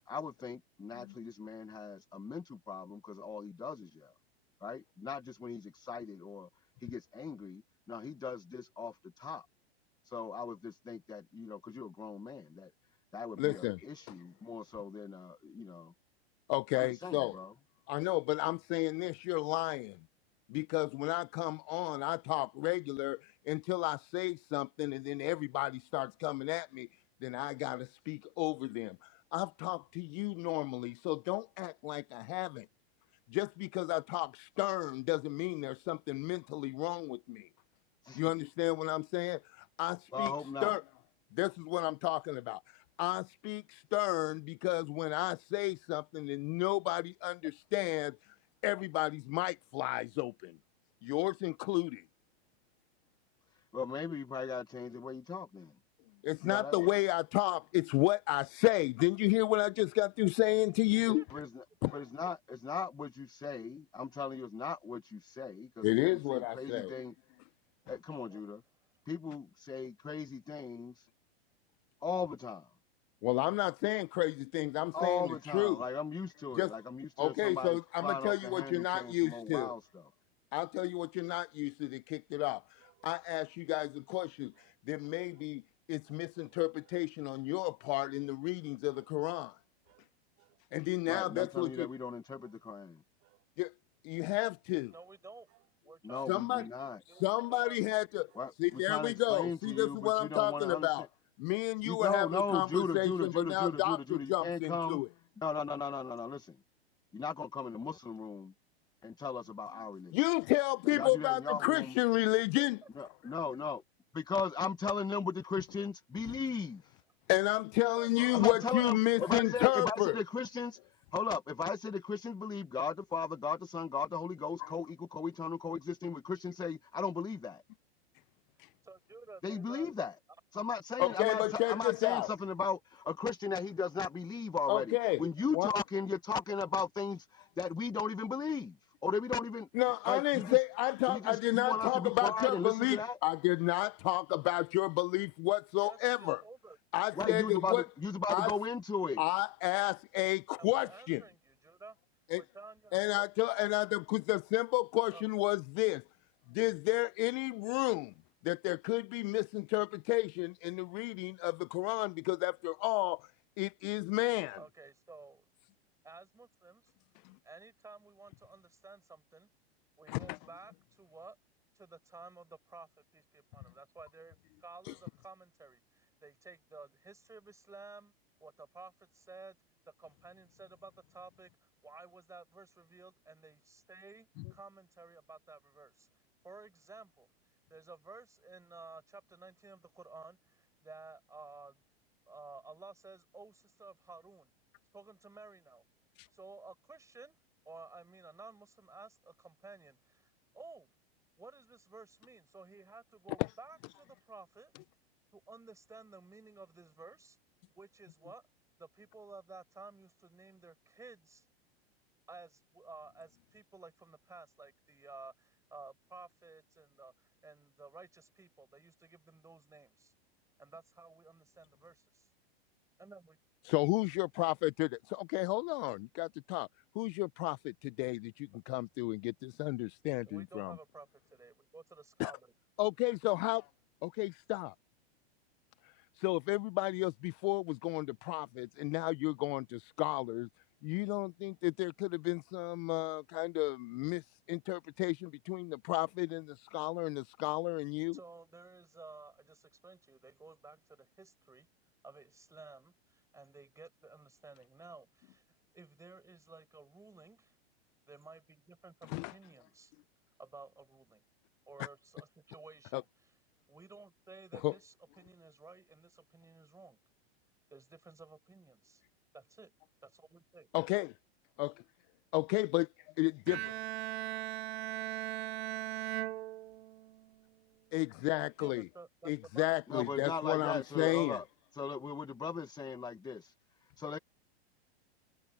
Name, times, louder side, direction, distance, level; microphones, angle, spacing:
voice 1, 0.1-4.1 4.6-6.5 6.8-7.6 7.9-9.5 10.0-12.7 13.1-15.9 16.7-17.5 38.0-38.2 40.1-40.8 53.7-55.7 56.4-56.9 61.1-61.6 61.9-67.1 67.9-68.6 69.1-71.1 72.0-72.7 74.9-80.0 91.1-93.0 96.0-97.0 98.3-101.1 101.8-105.0 105.4-106.6 107.1-108.5 109.0-110.1 110.9-111.9 112.9-113.8 114.1-117.0 118.3-120.8 121.1-127.6 129.4-130.1 130.5-138.8 139.0-139.7 140.1-140.6 141.1-143.2 147.2-149.2 279.9-281.4 281.7-283.5 284.0-284.2, left 6 dB, 10° left, 1.5 m, -37 dB
voice 2, 13.4-13.8 16.5-17.4 17.9-20.0 20.5-23.2 23.5-26.9 27.2-29.0 29.3-32.7 33.3-37.5 38.1-40.3 40.6-40.8 41.3-42.6 43.0-48.2 48.6-50.6 51.0-52.0 56.2-61.2 61.8-61.9 65.8-67.0 73.2-75.8 76.6-76.7 77.2-79.7 80.5-82.6 83.0-84.5 84.9-85.6 85.9-89.6 90.7-91.9 93.6-93.7 94.0-94.9 96.3-96.6 97.2-98.3 98.6-101.0 101.4-105.1 110.1-112.8 117.3-120.2 124.6-124.7 131.0-132.3 134.7-135.2 135.5-135.7 139.7-146.4 146.9-147.8 148.3-148.5 149.2-151.2 152.3-152.4 152.9-156.0 156.5-158.1 158.4-163.3 163.6-164.6 170.1-170.2 174.9-175.0 223.7-226.7 226.9-230.8 232.2-232.3 232.8-233.7 234.0-234.7 236.2-240.5 240.8-244.2 244.5-248.2 259.1-259.3 262.9-263.0 264.6-264.7 270.7-271.1 271.6-271.7 272.3-272.9 273.2-273.6 277.9-278.9 279.3-281.4, left 27 dB, 45° left, 1.1 m, -32 dB
voice 3, 67.8-68.4 94.9-95.5 95.8-98.3 112.6-112.9 118.0-118.9 128.8-130.1 145.8-146.8 150.6-152.0 152.3-153.6 155.1-155.2 164.6-165.5 166.0-166.9 167.4-169.5 170.0-171.4 171.7-178.1 178.4-179.6 179.9-186.1 186.4-187.3 187.7-191.8 192.3-194.5 194.9-195.8 196.3-197.4 197.7-200.9 201.4-204.7 205.3-207.4 207.8-208.4 208.8-211.5 212.3-220.1 220.6-222.3 223.0-223.4 230.0-232.5 248.1-251.7 252.0-255.4 255.7-257.6 258.1-259.9 260.4-261.2 261.7-263.3 263.7-267.0 267.7-269.0 269.3-269.7 270.0-270.7 278.6-279.7, right 3 dB, 10° right, 7.0 m, -54 dB
sound 1, 82.8-83.5 84.5-85.5 86.0-87.1 88.1-88.4 88.9-89.2 89.8-90.1 90.4-90.6 91.0-91.2 91.9-92.1 92.4-92.6 93.2-93.5 94.1-94.4 94.9-95.1 95.5-95.7 96.1-96.8 97.1-97.4 97.7-98.0 98.3-100.4, right 21 dB, 40° right, 7.4 m, -67 dB
Bowed string instrument, 273.5-277.2, right 15 dB, 75° right, 0.5 m, -38 dB
hypercardioid pair, 120°, 32 cm